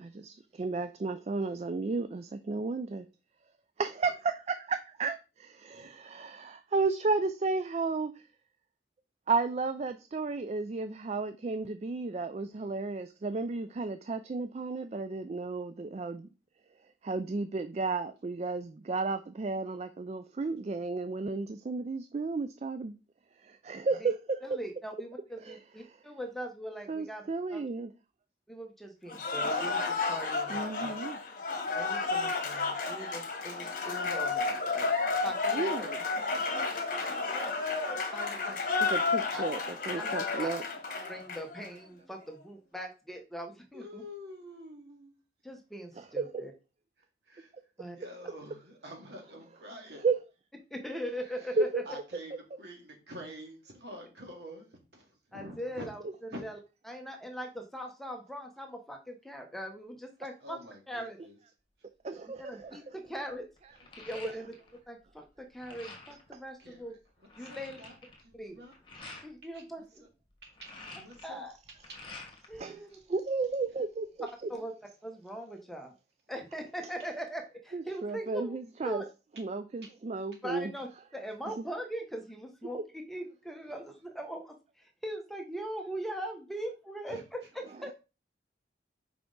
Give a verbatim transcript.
I just came back to my phone. I was on mute. I was like, no wonder. I was trying to say how I love that story, Izzy, of how it came to be. That was hilarious because I remember you kind of touching upon it, but I didn't know that how how deep it got. Where you guys got off the panel like a little fruit gang and went into somebody's room and started. Silly. No, we were just we it was us. We were like so we got silly. Um, we were just being silly. We were just partying. Mm-hmm. It was it was it was it Took a picture. That's what he's talking about. Bring the pain, fuck the boot basket. I was like, just being stupid. But yo, I'm, I'm crying. I came to bring the cranes hardcore. I did. I was in there. I ain't not in like the South South Bronx. I'm a fucking carrot. Uh, we were just like, fuck oh the carrots. I'm gonna eat the carrots. You go in the like, fuck the carrots, fuck the vegetables. You lay down with me. Paco was like, what's wrong with y'all? He was like, he's trying to smoke his smoke. But I know, am I bugging? Because he was smoking. He couldn't understand what was. He was like, yo, who y'all have beef with?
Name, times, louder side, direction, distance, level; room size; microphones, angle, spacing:
voice 1, 0.0-3.0 3.8-8.1 9.3-16.3 17.0-22.9 23.5-24.6 25.4-25.6 26.9-27.9 30.5-31.2 35.5-36.0 38.8-40.7 45.9-46.4 49.9-50.2 51.0-51.1 51.6-51.8 56.0-56.1 61.2-61.3 62.0-62.8 64.2-64.5 72.6-72.8 73.1-74.5 76.8-76.9 77.7-79.1 79.4-80.8 81.5-81.6 82.7-82.9 87.7-87.9, right 4 dB, 35° right, 0.3 m, -33 dB
voice 2, 24.4-27.6 28.5-30.9 31.7-34.9 35.2-35.9 36.5-38.6 39.3-39.4 40.0-40.1 40.4-40.5 41.1-44.0 45.4-46.5 47.8-48.0 50.7-51.8 55.3-56.6 56.8-60.6 60.9-61.2 62.2-63.4 64.1-64.5 64.9-66.9 67.4-67.8 68.3-68.6 69.2-70.0 71.2-71.6 72.5-73.2 74.5-74.7 75.0-75.9 76.3-78.6 78.8-79.1 80.4-87.9, equal, ahead, 0.8 m, -41 dB
Cheering / Applause, 29.1-41.7, left 4 dB, 45° left, 1.1 m, -32 dB
voice 3, 43.7-45.1 47.3-47.5 48.0-50.1 51.9-54.7 54.9-55.9 56.3-56.4 60.4-61.3 66.6-66.9 67.5-67.9 68.2-68.7 70.6-71.4 87.1-87.2, equal, 70° right, 2.1 m, -47 dB
sound 1, 62.3-62.6 63.0-64.8 65.1-66.3 66.8-66.9 67.1-69.3 70.3-72.6 72.9-73.8, left 3 dB, 30° left, 1.5 m, -49 dB
5.7 x 5.0 x 3.8 m
head